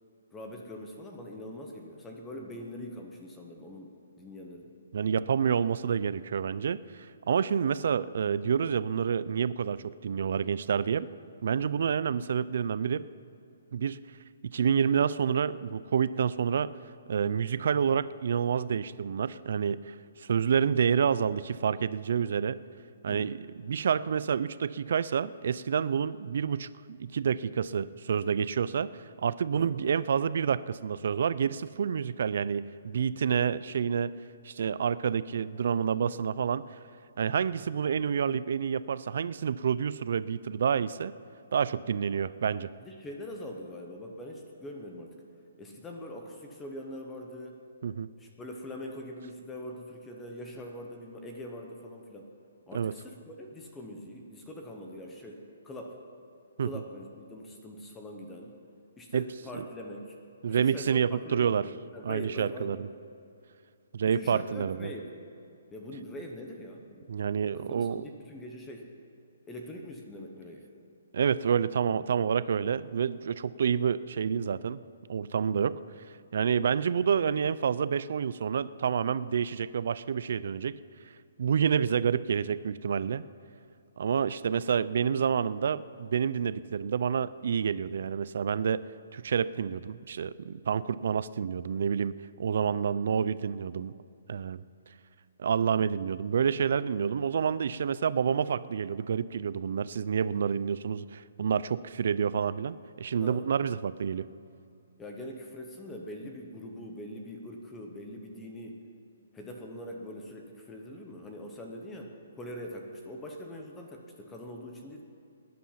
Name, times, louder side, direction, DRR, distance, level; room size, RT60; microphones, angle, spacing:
voice 1, 0.3-4.7 23.1-23.3 29.5-29.8 42.8-45.2 45.6-47.6 48.2-52.3 52.7-56.0 56.6-58.6 59.0-60.2 60.5-62.9 64.0-65.1 65.7-67.1 67.5-68.9 69.5-70.6 103.2-103.5 105.0-108.8 109.3-115.0, left 1 dB, 5° left, 2 dB, 0.8 m, -43 dB
voice 2, 4.9-11.1 11.4-13.0 13.7-14.0 14.4-16.7 17.1-22.6 23.0-23.4 23.7-28.9 29.2-34.1 34.4-36.6 37.2-41.1 41.5-42.7 47.8-48.1 52.7-52.9 56.6-56.7 59.1-59.3 60.4-61.6 62.0-62.8 63.9-64.9 67.1-68.0 71.1-74.8 75.1-75.8 76.3-80.7 81.4-83.2 84.0-88.8 89.1-93.9 94.3-94.6 95.4-104.3, right 7 dB, 50° right, 17 dB, 0.4 m, -28 dB
18.5 x 10.5 x 5.7 m, 2.5 s
hypercardioid pair, 175°, 0 cm